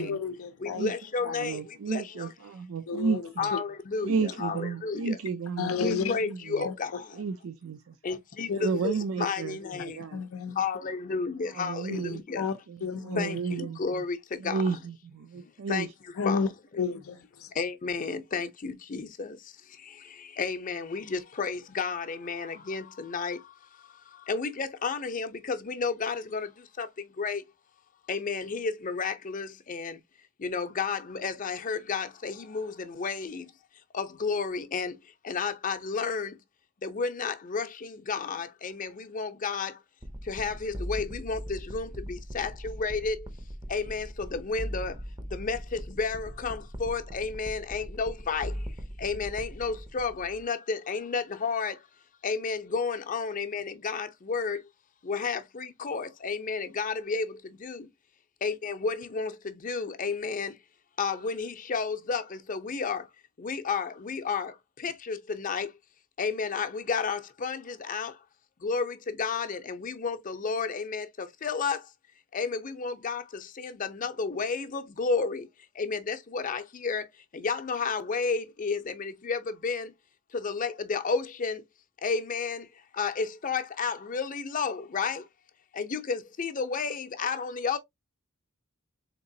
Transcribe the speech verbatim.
Hallelujah. We Thank bless you, your God. name. We bless your Jesus, Father. Thank you. Hallelujah. Thank you, God. Hallelujah. Thank you, God. We Hallelujah. praise you, oh God. Thank you, Jesus. In You're a way Jesus' maker, mighty God. name. God. Hallelujah. Hallelujah. Hallelujah. Thank you. Thank you. Hallelujah. Glory to God. Thank you, God. We praise Thank you, Father. Hallelujah. Amen. Thank you, Jesus. Amen. We just praise God. Amen. Again tonight. And we just honor him because we know God is going to do something great. Amen. He is miraculous. And, you know, God, as I heard God say, he moves in waves of glory. And and I, I learned that we're not rushing God. Amen. We want God to have his way. We want this room to be saturated. Amen. So that when the, the message bearer comes forth, amen, ain't no fight. Amen. Ain't no struggle. Ain't nothing, ain't nothing hard. Amen. Going on. Amen. And God's word will have free course. Amen. And God will be able to do, amen, what he wants to do. Amen. Uh, when he shows up. And so we are, we are, we are pitchers tonight. Amen. I, we got our sponges out. Glory to God. And, and we want the Lord, amen, to fill us. Amen. We want God to send another wave of glory. Amen. That's what I hear. And y'all know how a wave is. Amen. If you ever been to the lake, the ocean, amen, uh, it starts out really low, right? And you can see the wave out on the ocean.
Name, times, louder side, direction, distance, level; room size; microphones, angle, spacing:
voice 1, 0.0-0.8 1.2-1.3 2.9-3.2 3.5-3.6 5.6-6.2 6.6-6.7 8.5-8.6 10.1-10.6 11.9-12.0 12.3-13.3 16.2-16.5 16.8-17.5, left 5 dB, 85° left, 0.5 m, -31 dB
voice 2, 0.6-2.3 3.4-5.2 5.8-7.2 8.0-10.1 10.5-12.5 13.2-14.8 15.3-16.5 17.5-27.4 28.1-30.0 30.4-36.4 36.8-39.8 40.2-43.3 43.7-45.0 45.3-48.7 49.0-51.9 52.2-54.7 55.0-57.9 58.4-60.6 61.0-63.1 63.4-65.8 66.2-68.3 68.6-71.9 72.3-75.5 75.7-79.9 80.3-81.6 82.0-85.3 85.7-87.8, left 5 dB, 40° left, 0.6 m, -32 dB
voice 3, 1.4-3.5 4.0-6.7 7.1-8.0 8.5-10.2 11.5-12.2 12.7-13.8 14.4-15.9, right 5 dB, 70° right, 0.4 m, -32 dB
Guns in the parking lot Bass Loop, 40.0-50.4, equal, 20° right, 0.5 m, -40 dB
3.8 x 2.9 x 2.6 m
head